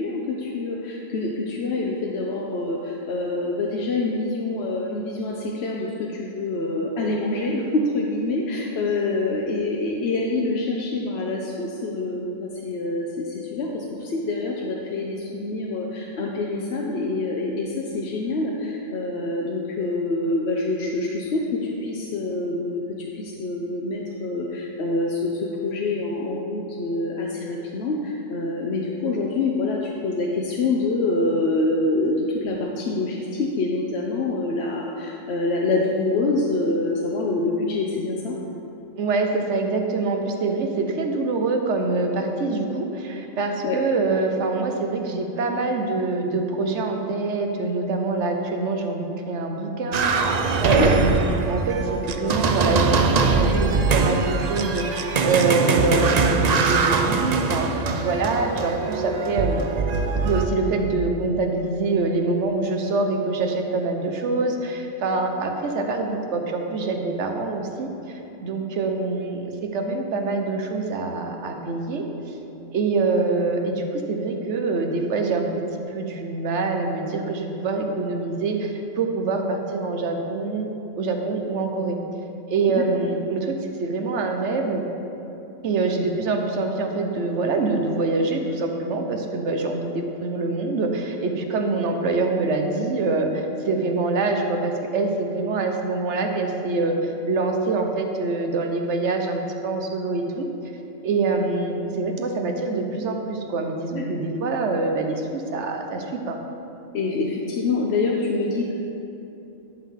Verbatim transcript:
que tu, heu, que que tu as et le fait d'avoir, heu heu, bah, déjà une vision, heu, une vision assez claire de ce que tu veux, heu, «aller manger» entre guillemets, heu et et et aller le chercher, ben, à la source, heu, bah, c'est, heu, c'est c'est super parce que tu sais que derrière tu vas te créer des souvenirs, heu, impérissables et heu et et ça c'est génial. Heu, donc heu, bah, je je je te souhaite que tu puisses, hem, que tu puisses, heu, mettre, heu heu, ce ce projet en en route, heu, assez rapidement. Heu, mais du coup aujourd'hui, voilà, tu poses la question de, heu, de toute la partie logistique et notamment, heu, la, heu, la la douloureuse, heu, savoir le le budget, c'est bien ça? Ouais, c'est ça exactement. En plus, c'est vrai, c'est très douloureux comme, heu, partie du coup parce Ouais. que, heu, enfin moi, c'est vrai que j'ai pas mal de de projets en tête, heu, notamment là, actuellement, j'ai envie de créer un bouquin. Hem, donc en fait, c'est vraiment, voilà, il faut que je réfléchisse à quelque chose, heu heu, de de fou, enfin, voilà. Puis en plus après, hem, il y a aussi le fait de comptabiliser, heu, les moments où je sors et que j'achète pas mal de choses. Enfin, après ça part vite, quoi. Puis en plus, j'aide mes parents aussi. Donc hem, c'est quand même pas mal de choses à à payer et heu et du coup, c'est vrai que, heu, des fois, j'ai un petit peu du mal à me dire que je vais pouvoir économiser pour pouvoir partir en Japon au Japon ou en Corée et D'accord. hem, le truc, c'est que c'est vraiment un rêve et heu, j'ai de plus en plus envie, en fait, de voilà, de de voyager tout simplement parce que, bah, j'ai envie de découvrir le monde et puis comme mon employeur me l'a dit, heu, c'est vraiment l'âge, quoi. Parce qu'elle, c'est vraiment à ce moment-là qu'elle s'est, heu, lancée, en fait, heu, dans les voyages un petit peu en solo et tout et hem, c'est vrai que moi, ça m'attire de plus en plus, quoi. Mais disons que D'accord. des fois, heu, bah, les sous, ça ça suit pas. Et effectivement, d'ailleurs tu me dis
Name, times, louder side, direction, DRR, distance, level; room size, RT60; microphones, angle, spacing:
voice 1, 0.0-38.4 43.6-43.8 50.6-50.9 82.7-82.8 104.0-104.1 106.9-108.8, left 2 dB, 60° left, -1 dB, 1.0 m, -26 dB
voice 2, 39.0-59.7 60.2-72.0 72.7-75.5 75.9-80.7 81.0-82.0 82.5-84.8 85.6-100.5 101.0-106.4, right 3 dB, 65° right, 3 dB, 1.2 m, -25 dB
sound 1, 49.9-60.5, right 4 dB, 80° right, 0.3 m, -22 dB
11.0 x 3.9 x 7.2 m, 3.0 s
omnidirectional pair, 1.4 m